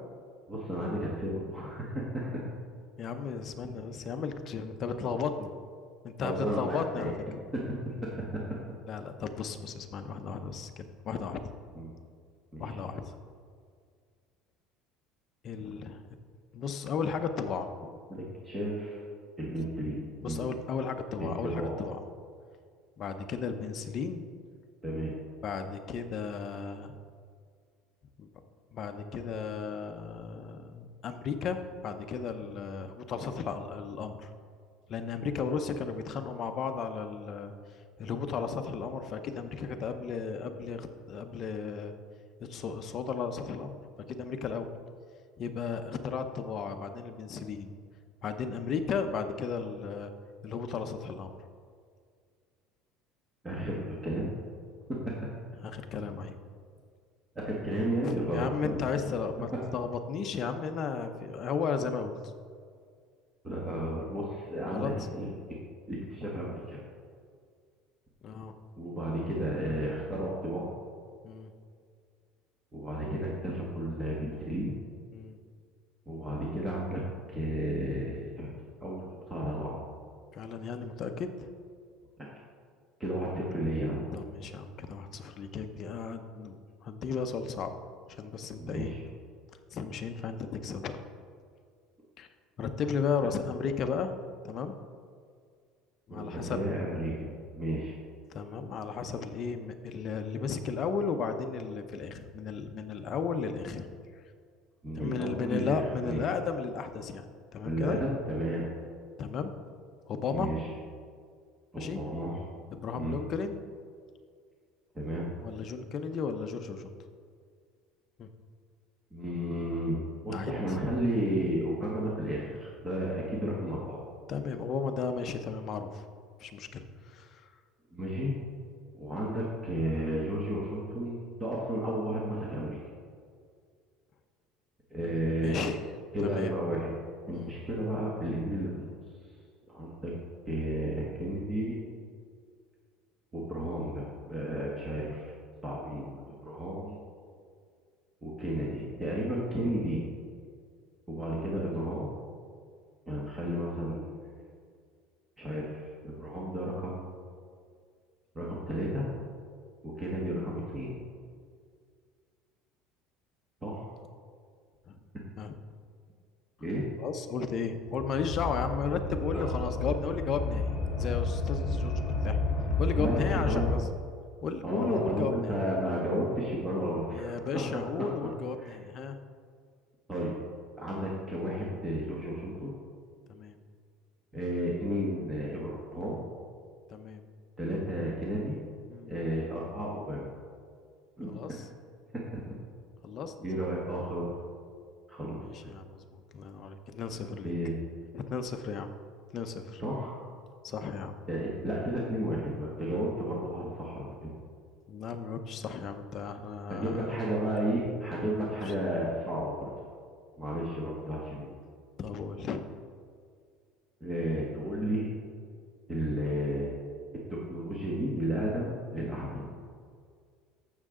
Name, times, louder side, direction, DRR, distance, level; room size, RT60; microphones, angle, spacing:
voice 1, 0.5-2.3 6.2-7.1 7.5-8.4 11.8-11.9 12.5-12.8 18.1-19.0 19.4-20.4 21.2-21.8 24.8-25.1 53.4-54.3 54.9-55.1 57.4-58.5 63.4-65.3 65.9-66.8 68.8-70.7 72.7-74.7 76.1-77.0 77.3-78.5 78.8-79.8 83.0-84.0 88.6-89.0 96.1-97.3 97.6-97.9 104.8-106.2 107.6-108.6 110.3-110.7 111.7-112.4 112.9-113.2 114.9-115.3 119.1-120.0 120.2-124.0 127.9-128.3 129.0-132.8 134.9-135.6 136.1-136.9 137.3-138.9 139.7-140.1 140.5-141.8 143.3-145.3 145.6-147.0 148.2-150.0 151.1-152.1 153.1-154.2 155.4-157.1 158.3-159.1 159.8-160.9 163.6-163.9 166.6-166.8 169.3-169.4 173.0-173.7 174.6-177.3 178.6-178.7 180.1-180.3 180.8-182.7 184.3-186.2 187.6-188.6 189.1-190.3 191.2-191.4 192.1-192.4 193.4-194.3 195.1-195.4 197.4-197.7 199.8-200.2 201.3-204.3 206.7-209.7 210.4-211.5 214.0-215.1 215.9-216.7 217.3-219.5, equal, 10° right, -4 dB, 1.2 m, -33 dB
voice 2, 3.0-5.5 6.0-7.1 8.9-11.5 12.6-13.1 15.4-16.0 16.5-17.7 20.2-22.0 23.0-24.2 25.4-26.9 28.2-28.3 28.7-34.3 34.9-37.5 38.0-42.0 42.5-43.8 44.1-44.7 45.4-47.7 48.2-50.1 50.4-51.3 55.6-56.3 58.0-62.2 64.7-64.9 68.2-68.5 71.2-71.5 75.1-75.4 80.3-81.5 84.1-86.6 86.8-87.7 88.1-89.0 89.7-91.0 92.2-92.3 92.6-94.1 94.4-94.8 96.1-96.6 98.3-103.9 104.9-107.2 107.5-108.0 109.2-109.5 110.1-110.5 111.8-112.0 112.7-113.6 115.4-116.9 118.2-118.3 120.3-120.8 124.3-126.1 126.4-127.5 135.0-135.8 136.2-136.5 137.3-137.6 164.9-165.0 165.4-165.5 167.0-170.7 171.0-172.4 172.8-173.8 174.4-175.5 177.1-179.2 183.3-183.6 186.9-187.2 188.9-189.1 191.3-191.7 193.0-193.3 195.3-196.1 196.3-197.5 198.1-198.9 199.3-199.8 200.6-201.2 204.9-207.0 208.4-208.5 212.0-212.6, left 5 dB, 35° left, 7 dB, 0.6 m, -35 dB
sound 1, 167.9-173.8, left 3 dB, 50° left, 2.5 m, -31 dB
14.5 x 6.4 x 3.7 m, 2.1 s
cardioid pair, 165°, 0 cm